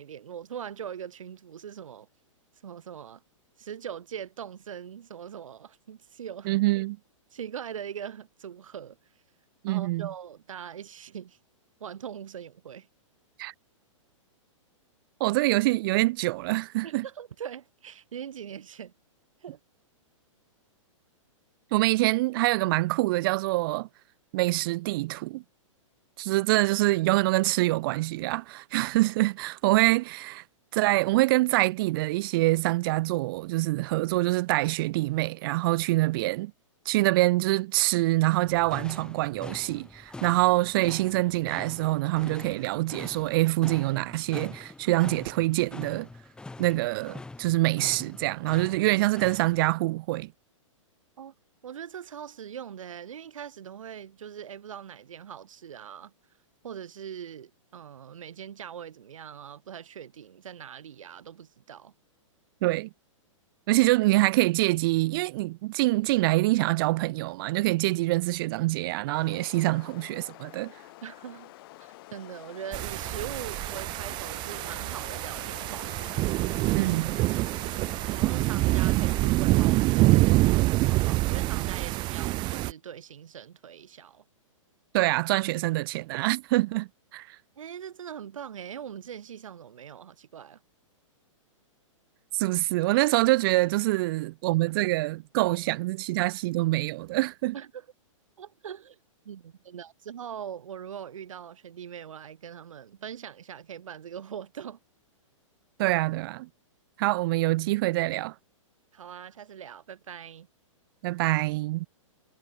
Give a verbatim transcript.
联络，突然就有一个群组是什么什么什么十九届动森什么什么，有很奇怪的一个组合，嗯、然后就大家一起玩动物森友会。哦，这个游戏有点久了。对，已经几年前。我们以前还有个蛮酷的，叫做美食地图，就是真的就是永远都跟吃有关系啦。就是我会在我会跟在地的一些商家做就是合作，就是带学弟妹，然后去那边去那边就是吃，然后加玩闯关游戏，然后所以新生进来的时候呢，他们就可以了解说，哎，附近有哪些学长姐推荐的那个就是美食这样，然后就是有点像是跟商家互惠。我觉得这超实用的，因为一开始都会就是哎不知道哪间好吃啊，或者是嗯、呃、每间价位怎么样啊，不太确定在哪里啊，都不知道。对，而且就你还可以借机，因为你进进来一定想要交朋友嘛，你就可以借机认识学长姐啊，然后你的系上同学什么的。真的，我觉得以食物为开头是蛮好的聊天话题。嗯。然后商家可以去问到。对新生推销，对啊，赚学生的钱啊。哎、欸，这真的很棒哎！我们之前系上怎么没有？好奇怪哦。是不是？我那时候就觉得，就是我们这个构想是其他系都没有的。嗯，真的。之后我如果遇到学弟妹，我来跟他们分享一下，可以办这个活动。对啊，对啊。好，我们有机会再聊。好啊，下次聊，拜拜。拜拜。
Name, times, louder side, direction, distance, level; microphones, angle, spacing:
voice 1, 0.0-2.1 2.6-3.2 3.6-6.5 7.3-9.0 9.7-11.4 11.8-12.9 16.8-18.9 19.4-19.6 51.2-51.3 51.6-56.1 56.6-61.9 71.0-71.5 71.8-76.4 78.1-84.2 87.6-90.6 97.5-97.9 98.4-99.0 99.2-104.8 108.9-110.5, right 9 dB, 80° right, 7.4 m, -41 dB
voice 2, 6.5-7.0 9.6-10.0 13.4-13.5 15.2-17.0 21.7-23.9 24.3-25.4 26.2-30.4 30.7-36.5 36.9-46.1 46.6-50.3 62.6-62.9 63.7-70.7 76.7-77.2 84.9-87.4 92.3-97.5 105.8-106.5 107.0-108.3 111.0-111.9, right 20 dB, 45° right, 2.3 m, -25 dB
sound 1, 38.4-49.7, left 2 dB, 5° left, 7.0 m, -44 dB
sound 2, 69.1-79.2, left 18 dB, 45° left, 5.3 m, -48 dB
sound 3, 72.7-82.7, right 20 dB, 25° right, 1.8 m, -26 dB
hypercardioid pair, 150°, 17 cm